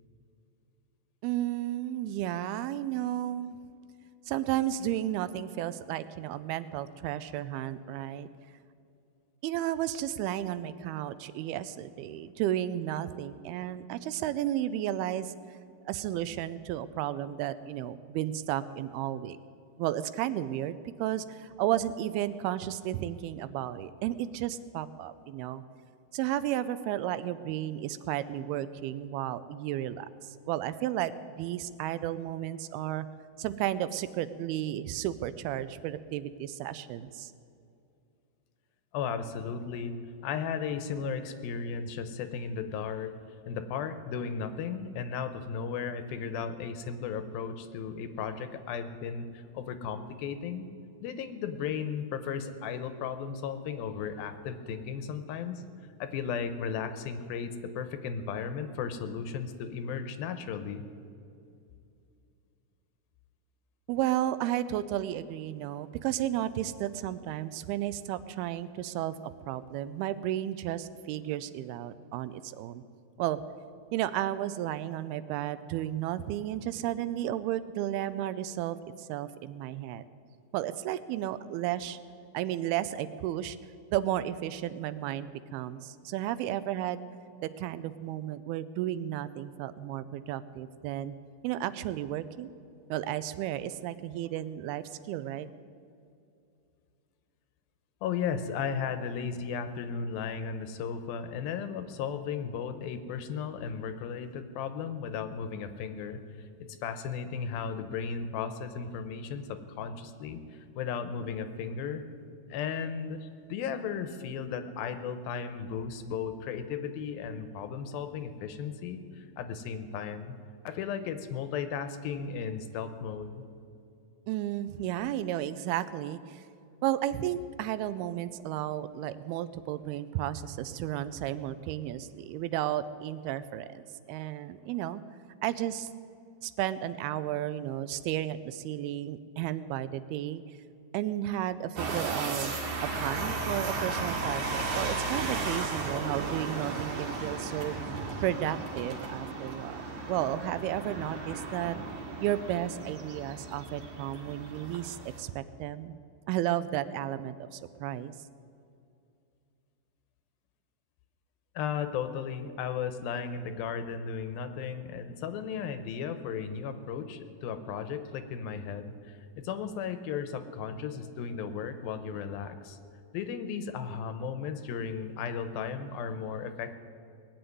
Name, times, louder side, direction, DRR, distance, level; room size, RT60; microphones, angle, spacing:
voice 1, 1.2-3.6 4.3-8.3 9.4-15.6 15.9-19.4 19.8-25.6 26.1-31.1 31.4-33.1 33.4-37.3 63.9-69.2 69.5-72.8 73.2-73.4 73.9-80.0 80.5-82.0 82.3-83.6 83.9-87.0 87.4-91.2 91.4-92.5 92.9-95.5 124.3-126.4 126.8-133.8 134.1-135.0 135.4-135.9 136.4-140.4 140.9-142.6 143.0-147.8 148.2-149.8 150.1-151.8 152.2-156.0 156.3-158.1, right 12 dB, 85° right, 14 dB, 2.5 m, -33 dB
voice 2, 38.9-39.9 40.2-43.2 43.5-50.7 51.0-55.6 56.0-60.8 98.0-106.2 106.6-110.4 110.8-112.0 112.5-120.4 120.6-123.4 161.6-172.8 173.1-176.7, left 6 dB, 75° left, 10 dB, 2.5 m, -35 dB
sound 1, 141.8-155.2, right 3 dB, 55° right, 3.0 m, -35 dB
19.5 x 7.8 x 9.4 m, 2.5 s
omnidirectional pair, 4.5 m